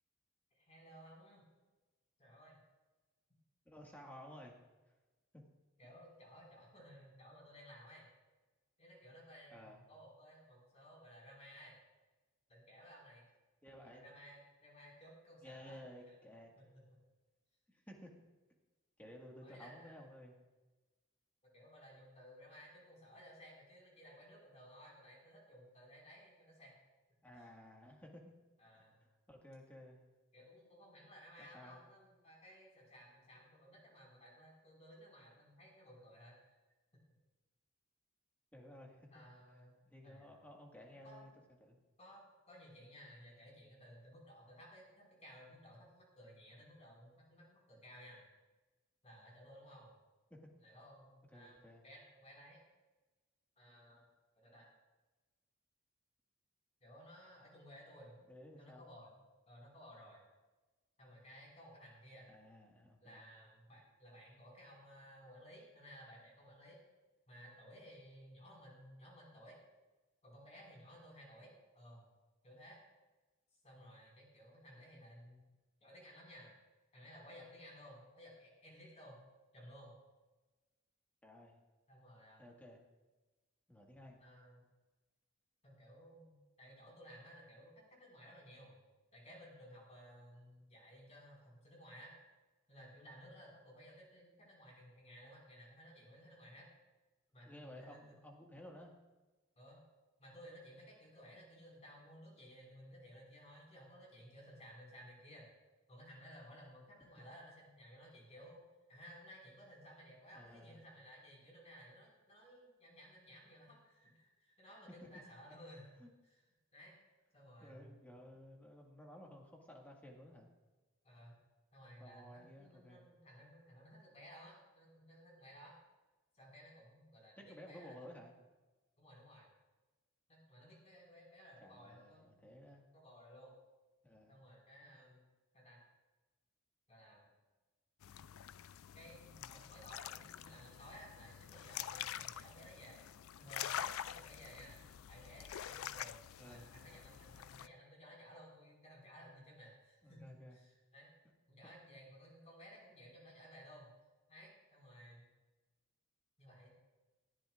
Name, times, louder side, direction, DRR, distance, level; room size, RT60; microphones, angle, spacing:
voice 1, 0.5-1.4 2.2-2.6 5.8-8.0 8.8-11.8 12.5-13.2 13.8-15.8 16.1-16.2 16.6-16.8 19.4-20.0 21.5-26.8 27.3-27.5 28.6-29.0 30.3-36.6 39.1-39.8 40.0-40.3 41.0-41.3 42.0-48.2 49.0-49.9 50.6-52.6 53.6-54.1 54.4-54.7 56.8-58.2 58.6-59.2 59.5-60.2 61.0-62.3 63.0-66.8 67.3-69.6 70.2-72.0 72.4-72.8 73.6-75.5 75.8-76.5 76.9-79.2 79.5-80.0 81.9-82.5 84.2-84.7 85.6-88.7 89.1-92.1 92.7-96.7 97.3-98.0 99.6-99.8 100.2-105.5 105.9-108.6 108.9-115.9 116.2-116.4 116.7-117.0 117.3-118.0 121.0-121.4 121.7-125.8 126.3-128.1 129.0-129.5 130.3-132.4 132.9-133.5 134.3-135.3 135.5-135.8 136.9-137.3 138.9-143.0 143.4-144.8 145.1-151.1 151.5-153.9 154.3-155.3 156.4-156.7, equal, 35° left, -3 dB, 5.3 m, -57 dB
voice 2, 3.7-4.5 5.3-5.4 9.5-9.8 13.6-14.0 15.4-16.5 17.7-18.1 19.0-20.4 27.2-28.3 28.7-28.9 29.3-30.0 31.4-31.8 38.5-39.2 39.8-41.3 41.6-41.8 50.3-50.5 51.3-51.8 58.3-58.9 62.3-63.3 74.9-75.0 81.2-81.6 82.4-82.8 83.7-84.2 97.4-98.9 110.4-110.9 116.0-116.1 117.6-120.5 122.0-123.1 127.4-128.3 131.6-132.9 134.0-134.4 146.4-146.7 150.0-150.6, left 1 dB, 10° left, 0 dB, 1.8 m, -55 dB
sound 1, 138.0-147.7, left 10 dB, 80° left, 0.3 m, -46 dB
19.0 x 14.0 x 2.5 m, 1.2 s
head